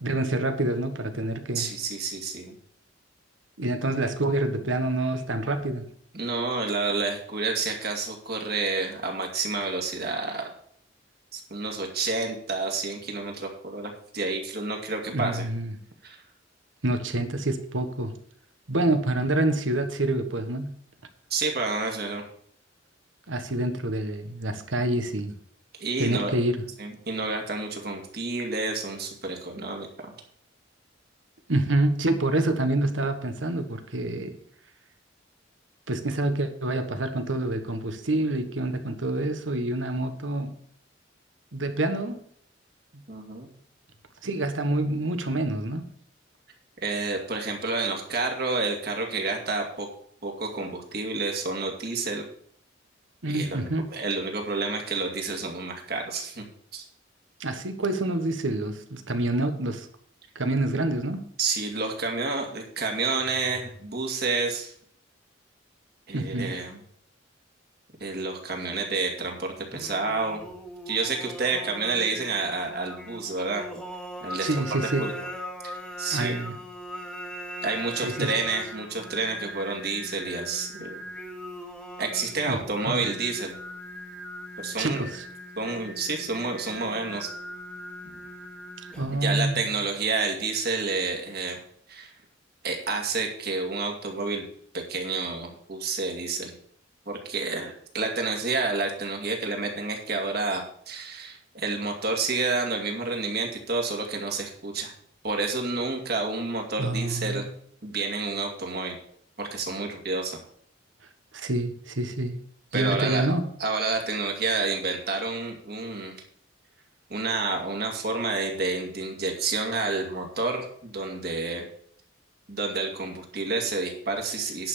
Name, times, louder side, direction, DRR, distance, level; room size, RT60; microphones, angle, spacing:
voice 1, 0.0-1.7 3.6-5.8 15.1-15.7 16.8-18.1 18.7-20.7 23.3-25.3 26.0-26.6 31.5-34.4 35.9-40.5 41.5-42.2 44.2-45.9 53.2-53.9 57.4-59.9 60.3-61.2 66.1-66.5 74.4-75.0 76.1-76.5 78.0-78.3 82.5-82.6 82.9-83.1 84.8-85.2 89.0-89.7 106.8-107.4 111.3-112.4 112.7-113.5, right 2 dB, 85° right, 8 dB, 1.4 m, -27 dB
voice 2, 1.5-2.6 6.1-10.5 11.3-15.5 16.0-16.2 21.3-22.2 25.8-26.3 26.8-30.1 43.1-43.5 46.8-49.9 50.2-52.2 53.2-56.5 56.7-56.8 61.4-64.7 66.1-66.8 68.0-70.4 70.9-73.7 74.2-74.6 75.0-75.1 75.6-76.3 77.6-81.0 82.0-83.5 84.6-85.0 85.6-87.3 89.2-91.6 91.9-92.1 92.6-94.4 94.7-96.5 97.1-104.9 105.2-107.4 107.8-109.0 109.4-110.4 112.7-113.3 113.6-116.1 117.1-121.6 122.5-124.7, right 3 dB, 55° right, 2 dB, 2.5 m, -29 dB
Singing, 69.7-89.3, equal, 5° left, 1.4 m, -40 dB
10.5 x 5.7 x 7.1 m, 0.63 s
head